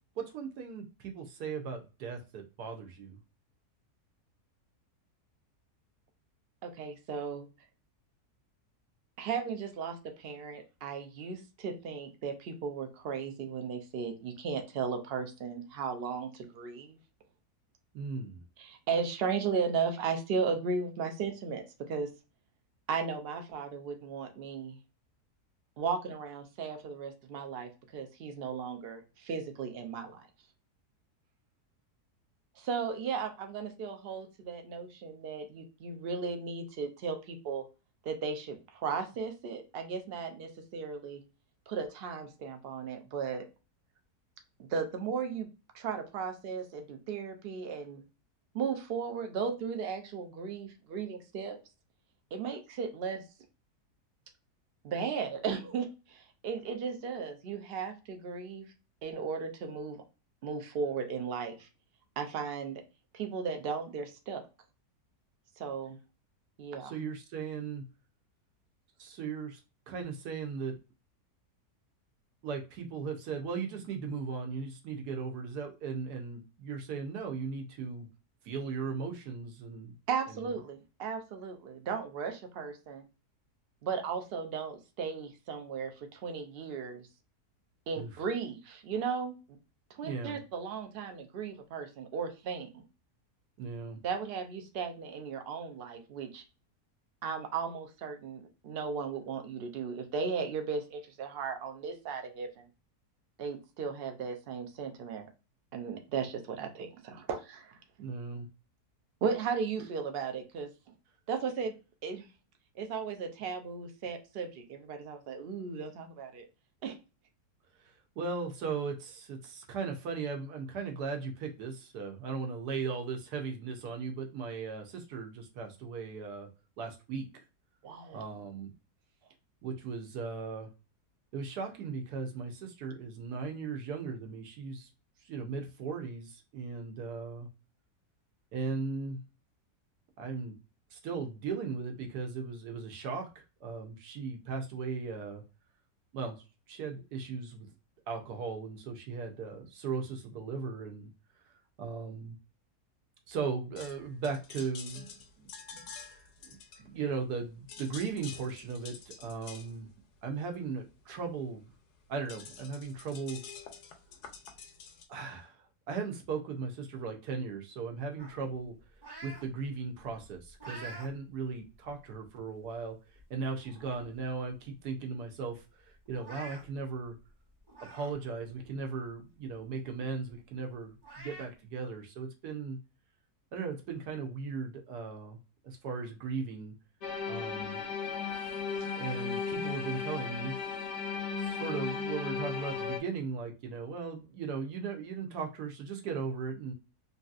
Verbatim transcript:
What's one thing people say about death that bothers you? Okay, so having just lost a parent, I used to think that people were crazy when they said you can't tell a person how long to grieve. Mm. And strangely enough, I still agree with my sentiments because I know my father wouldn't want me walking around sad for the rest of my life because he's no longer physically in my life. So yeah, I'm, I'm gonna still hold to that notion that you you really need to tell people that they should process it. I guess not necessarily put a timestamp on it, but the the more you try to process and do therapy and move forward, go through the actual grief grieving steps, it makes it less bad. it it just does. You have to grieve in order to move move forward in life. I find people that don't, they're stuck. So yeah. So you're saying, so you're kind of saying that, like people have said, well, you just need to move on. You just need to get over it. Is that, and and you're saying no, you need to feel your emotions and and Absolutely. Absolutely. Don't rush a person, but also don't stay somewhere for twenty years in oof. grief, you know? twenty Yeah, years is a long time to grieve a person or thing. yeah. That would have you stagnant in your own life, which I'm almost certain no one would want you to do. If they had your best interest at heart on this side of heaven, they'd still have that same sentiment. And that's just what I think. So, No. what? How do you feel about it? Because that's what I said. It, it's always a taboo sa- subject. Everybody's always like, "Ooh, don't talk about it." Well, so it's it's kind of funny. I'm I'm kind of glad you picked this. Uh, I don't want to lay all this heaviness on you, but my uh, sister just passed away uh, last week, Wow. um, which was uh, it was shocking because my sister is nine years younger than me. She's you know mid forties, and uh, and I'm still dealing with it because it was it was a shock. Um, she passed away. Uh, well, she had issues with alcohol, and so she had uh, cirrhosis of the liver, and um, so uh, back to you know the the grieving portion of it. Um, I'm having trouble. I don't know. I'm having trouble. I hadn't spoke with my sister for like ten years, so I'm having trouble with the grieving process because I hadn't really talked to her for a while, and now she's gone, and now I keep thinking to myself, you know, wow, I can never apologize. We can never, you know, make amends. We can never get back together. So it's been, I don't know, it's been kind of weird uh, as far as grieving. Um, and people have been telling me, sort of what we were talking about at the beginning, like, you know, well, you know, you know, you didn't talk to her, so just get over it. And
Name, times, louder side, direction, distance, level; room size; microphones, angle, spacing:
voice 1, 0.2-3.2 17.9-18.4 66.8-67.9 69.0-69.6 69.9-70.8 72.4-78.1 78.4-79.9 80.4-80.5 88.0-88.1 90.0-90.4 93.6-94.0 108.0-108.5 117.9-126.5 126.8-127.4 128.1-128.7 129.6-130.7 131.3-134.9 135.2-137.5 138.5-139.2 140.2-140.5 140.9-145.4 146.1-146.4 146.7-147.7 148.1-151.1 151.8-152.4 153.3-155.1 155.4-159.9 160.2-161.6 162.1-163.4 165.1-165.6 165.9-168.7 169.2-173.0 173.3-175.6 176.1-177.2 177.9-182.8 183.5-185.4 185.6-186.7 187.3-187.8 189.0-190.6 191.4-196.7, right 5 dB, 85° right, 1.3 m, -37 dB
voice 2, 6.6-7.5 9.2-17.0 18.6-22.1 22.9-24.8 25.8-30.3 32.6-37.7 38.0-41.2 41.7-43.4 44.6-45.5 45.7-48.0 48.5-51.6 52.3-53.2 54.8-58.7 59.0-60.0 60.4-61.7 62.2-62.8 63.1-64.4 65.6-66.0 66.6-66.9 80.1-83.0 83.8-87.1 87.9-89.4 89.9-92.8 94.0-96.4 97.2-102.7 103.4-105.3 105.7-107.8 109.2-110.7 111.3-111.7 112.0-112.3 112.7-116.5 116.8-117.0 127.8-128.2, right 5 dB, 70° right, 0.5 m, -36 dB
sound 1, 153.8-157.3 157.6-165.1, left 6 dB, 90° left, 1.2 m, -49 dB
sound 2, 168.2-169.5 169.9-171.1 171.6-171.7 172.6-172.7 173.1-173.3 173.6-174.2 174.5-174.6 174.9-175.0 176.1-176.6 177.7-178.1 178.6-178.7 180.3-180.4 181.0-181.5, right 2 dB, 20° right, 0.8 m, -47 dB
sound 3, 187.0-193.0, left 6 dB, 65° left, 0.5 m, -35 dB
3.1 x 2.7 x 2.3 m
omnidirectional pair, 1.7 m